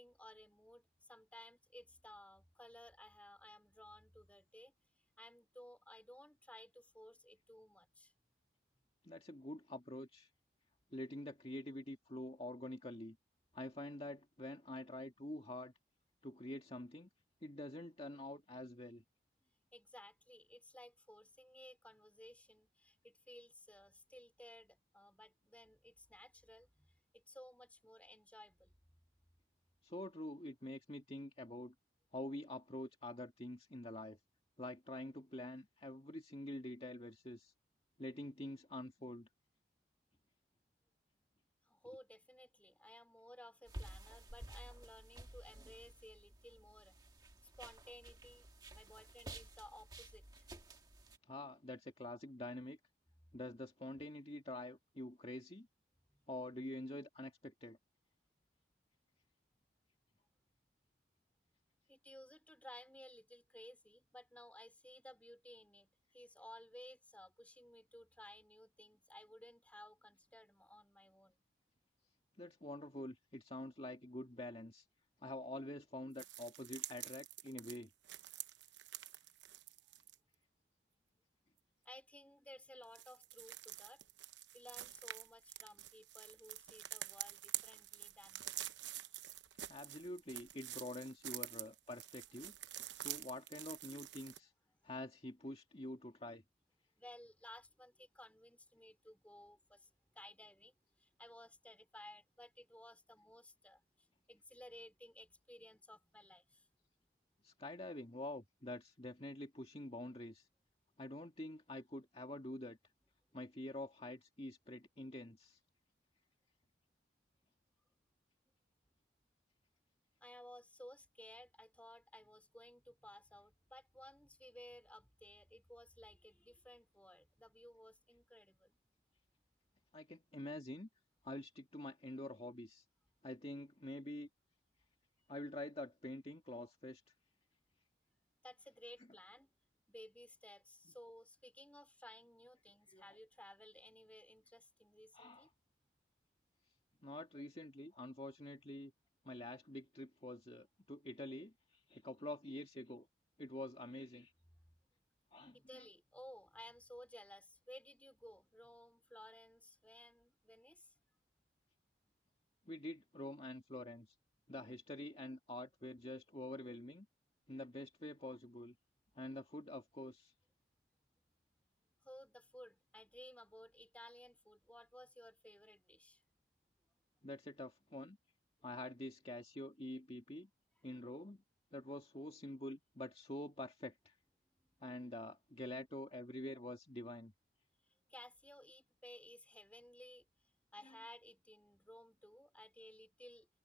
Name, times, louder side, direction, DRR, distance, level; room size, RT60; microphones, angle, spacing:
voice 1, 0.0-8.1 19.7-28.7 41.6-48.5 48.7-50.5 56.1-56.2 61.9-71.4 79.9-80.0 81.8-84.0 84.5-88.7 93.0-93.1 94.7-94.9 97.0-106.7 120.2-128.8 138.4-139.5 139.9-145.5 155.4-160.9 172.0-176.2 180.8-180.9 184.6-184.7 188.1-190.2 190.7-193.5, left 1 dB, 10° left, 4.6 m, -58 dB
voice 2, 9.0-10.3 10.9-13.2 13.5-15.7 16.2-17.1 17.4-19.0 29.8-31.7 32.1-34.2 34.6-37.5 38.0-39.3 51.3-52.8 53.3-55.7 56.3-57.8 72.4-74.9 75.2-77.9 89.7-92.6 92.9-94.5 94.8-96.4 107.4-110.5 111.0-112.8 113.3-115.6 129.9-130.9 131.2-132.8 133.2-134.3 135.3-137.0 142.9-143.0 145.1-145.5 147.0-148.9 149.2-153.1 153.4-154.3 155.3-155.9 162.7-164.2 164.5-167.1 167.5-168.7 169.2-170.3 177.2-178.2 178.6-180.5 180.8-181.4 181.7-184.2 184.8-187.3 190.9-191.0, left 1 dB, 30° left, 2.1 m, -47 dB
sound 1, 43.7-51.2, right 1 dB, 20° right, 1.7 m, -53 dB
sound 2, 76.2-80.1 82.8-94.4, right 13 dB, 85° right, 0.9 m, -48 dB
open air
head